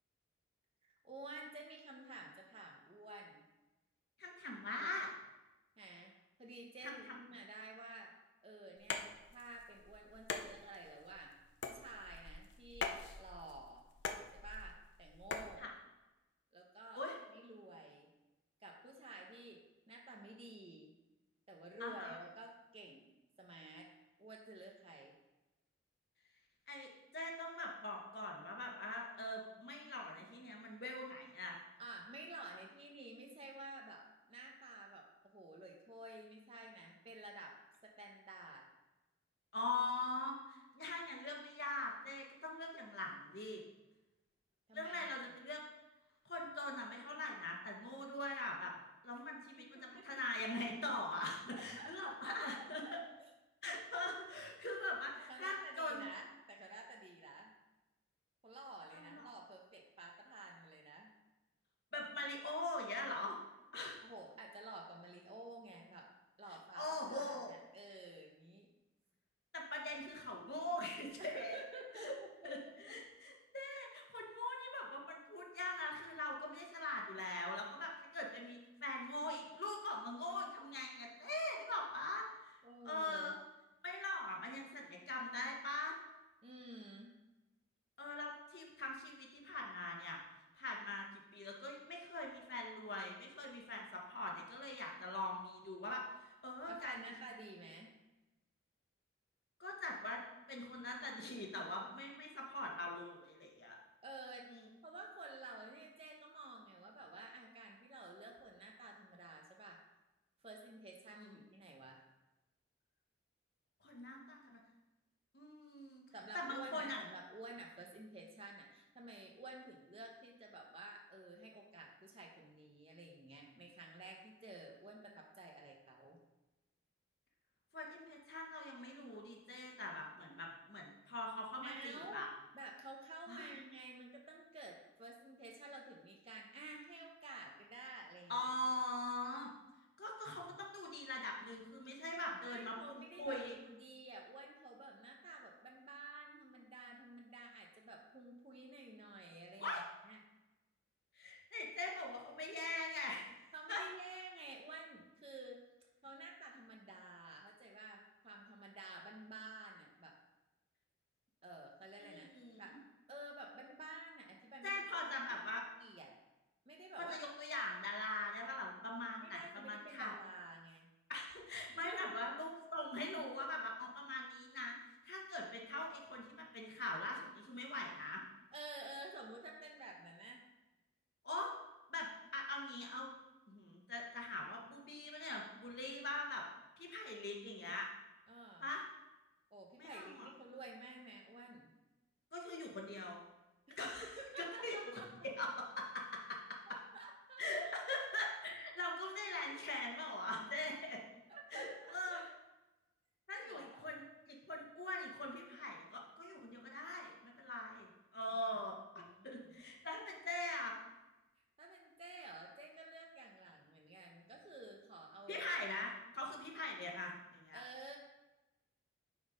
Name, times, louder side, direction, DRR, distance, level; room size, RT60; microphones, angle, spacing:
voice 1, 1.0-3.4 5.8-6.1 6.4-8.1 8.4-9.0 9.3-11.3 11.6-13.8 14.4-15.7 16.5-17.0 17.3-18.1 18.6-19.6 19.9-20.9 21.5-23.9 24.2-25.1 31.8-37.6 37.8-38.6 44.7-45.1 49.6-50.0 51.5-53.0 55.3-57.5 58.4-61.1 64.0-66.1 66.4-68.7 71.2-72.7 73.7-73.8 82.6-83.3 86.4-87.1 96.7-97.9 104.0-104.5 104.8-109.8 110.4-112.0 116.1-126.2 131.6-132.3 132.5-138.5 142.4-149.8 150.0-150.2 153.5-155.6 156.0-160.2 161.4-162.8 163.1-166.1 166.7-167.2 169.2-170.9 171.7-172.2 178.5-180.4 188.3-188.6 189.5-191.7 193.7-195.1 196.7-197.8 201.3-201.7 202.1-202.3 203.4-203.9 209.0-209.4 211.6-215.5 217.5-218.0, right 2 dB, 30° right, 1 dB, 0.9 m, -52 dB
voice 2, 4.2-5.1 6.8-7.2 15.6-15.7 16.9-17.2 21.8-22.2 26.7-31.6 39.5-43.6 44.7-45.6 46.2-48.7 49.0-53.0 53.6-56.1 58.9-59.3 61.9-63.4 63.7-64.0 66.5-67.5 69.5-71.6 72.0-72.1 72.4-82.6 82.8-83.3 83.8-85.9 88.0-90.2 90.5-91.0 91.3-97.1 99.6-100.2 100.5-103.8 104.5-104.6 111.2-111.3 113.8-114.6 115.3-116.0 116.3-117.0 127.7-132.3 133.3-133.5 138.3-139.5 140.0-143.6 149.6-149.8 151.2-153.3 153.7-153.8 162.0-162.8 164.6-165.6 167.0-170.1 171.1-174.7 175.0-178.2 181.2-181.5 181.9-183.1 183.5-186.4 186.8-187.9 188.6-188.8 189.8-190.3 192.3-193.2 193.8-194.8 195.2-196.8 197.4-201.0 201.5-202.2 203.3-210.8 215.3-217.6, left 2 dB, 60° left, 1 dB, 1.2 m, -43 dB
sound 1, 8.8-15.6, left 4 dB, 80° left, 0.6 m, -45 dB
6.8 x 4.3 x 5.0 m, 1.0 s
head